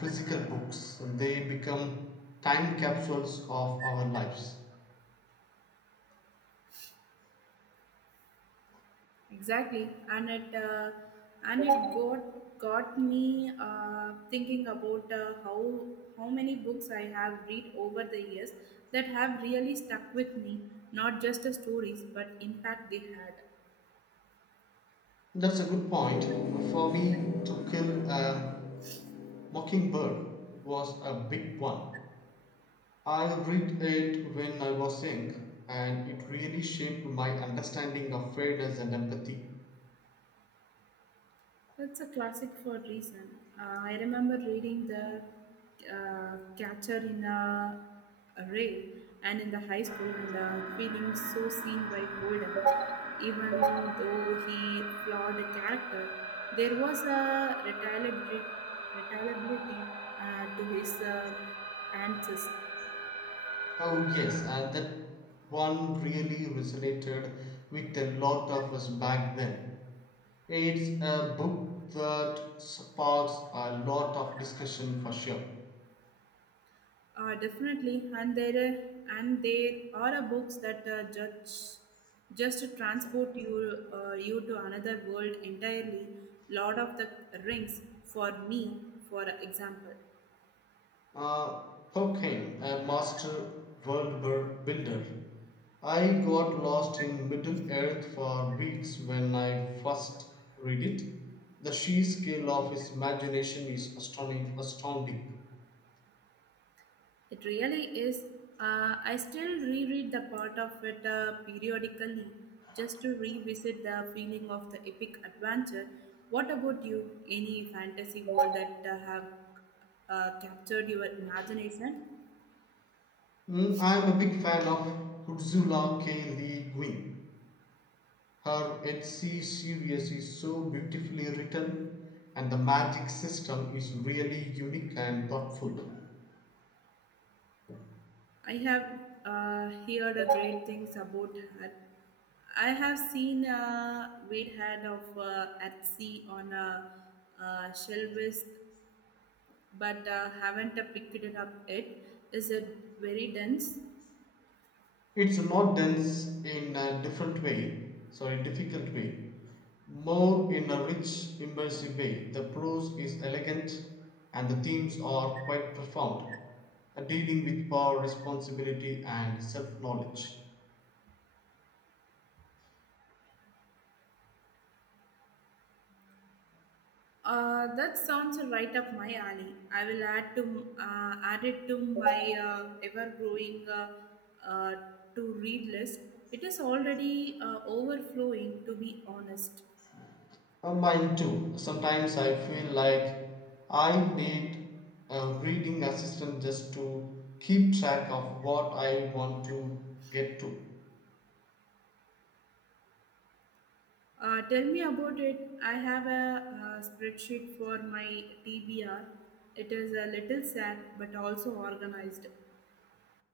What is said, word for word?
physical books. They become time capsules of our lives. Exactly, and it uh, and it got got me uh, thinking about uh, how how many books I have read over the years that have really stuck with me, not just the stories but impact they had. That's a good point. For me, To Kill a Mockingbird was a big one. I read it when I was young, and it really shaped my understanding of fairness and empathy. That's a classic for a reason. Uh, I remember reading the uh, Catcher in a Rye and in the high school and uh, feeling so seen by Holden. Even though he flawed a character, there was a retiability, retiability uh, to his uh, answers. Oh, yes, and that one really resonated with a lot of us back then. It's a book that sparks a lot of discussion for sure. Uh, definitely, and there and there are uh, books that uh, judge just to transport you uh, you to another world entirely. Lord of the Rings, for me, for example. Uh, Tolkien, a master world bur- builder. I got lost in Middle Earth for weeks when I first read it. The sheer scale of his imagination is astounding. astounding. It really is. Uh, I still reread the part of it uh, periodically just to revisit the feeling of the epic adventure. What about you? Any fantasy world that uh, have uh, captured your imagination? Mm, I am a big fan of Ursula K. Le Guin. Her H C series is so beautifully written, and the magic system is really unique and thoughtful. I have uh, heard uh, great things about her. I have seen a weight head of uh, at sea on a uh, shelves, but uh, haven't uh, picked it up yet. Is it very dense? It's not dense in a different way, sorry, difficult way, more in a rich, immersive way. The prose is elegant and the themes are quite profound, uh, dealing with power, responsibility, and self knowledge. Uh, that sounds right up my alley. I will add to uh, add it to my uh, ever-growing uh, uh, to read list. It is already uh, overflowing, to be honest. Uh, mine too. Sometimes I feel like I need a reading assistant just to keep track of what I want to get to. Uh, tell me about it. I have a, uh spreadsheet for my T B R. It is a little sad but also organized.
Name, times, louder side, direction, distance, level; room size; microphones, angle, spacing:
voice 1, 0.0-2.1 2.4-4.6 25.3-28.6 29.5-31.9 33.1-39.4 63.8-65.1 65.5-69.7 70.5-75.5 91.1-95.2 95.8-100.3 100.6-101.1 101.6-105.2 112.7-112.9 121.4-121.5 123.5-127.1 128.4-131.9 132.4-136.0 137.7-137.8 155.2-157.8 158.1-159.2 159.9-163.9 164.3-166.3 166.9-170.4 189.9-190.2 190.6-193.2 193.7-194.7 195.1-197.2 197.4-199.8 200.1-200.6, left 2 dB, 20° left, 1.1 m, -32 dB
voice 2, 9.3-10.9 11.4-12.2 12.6-15.8 16.2-18.5 18.9-20.6 20.9-23.3 28.8-29.0 41.8-42.4 42.6-43.3 43.6-45.2 45.8-47.8 48.4-48.8 49.2-56.1 56.5-58.4 58.9-59.9 60.2-61.3 61.9-62.4 77.2-78.8 79.1-81.8 82.3-86.1 86.5-87.7 88.1-88.8 89.1-89.9 107.4-108.2 108.6-112.3 112.8-115.1 115.4-115.9 116.3-119.3 120.1-121.9 138.4-139.0 139.2-141.7 142.5-145.7 146.0-146.8 147.4-148.4 149.7-150.9 151.1-151.8 152.3-152.7 153.0-153.7 177.2-183.9 184.4-184.8 185.2-185.9 186.3-189.4 204.2-209.0 209.6-212.1, right 7 dB, 60° right, 0.8 m, -34 dB
sound 1, 26.0-31.3, left 8 dB, 50° left, 0.5 m, -39 dB
sound 2, 49.8-64.4, right 2 dB, 30° right, 1.8 m, -39 dB
13.0 x 8.3 x 2.9 m
cardioid pair, 90°, 20 cm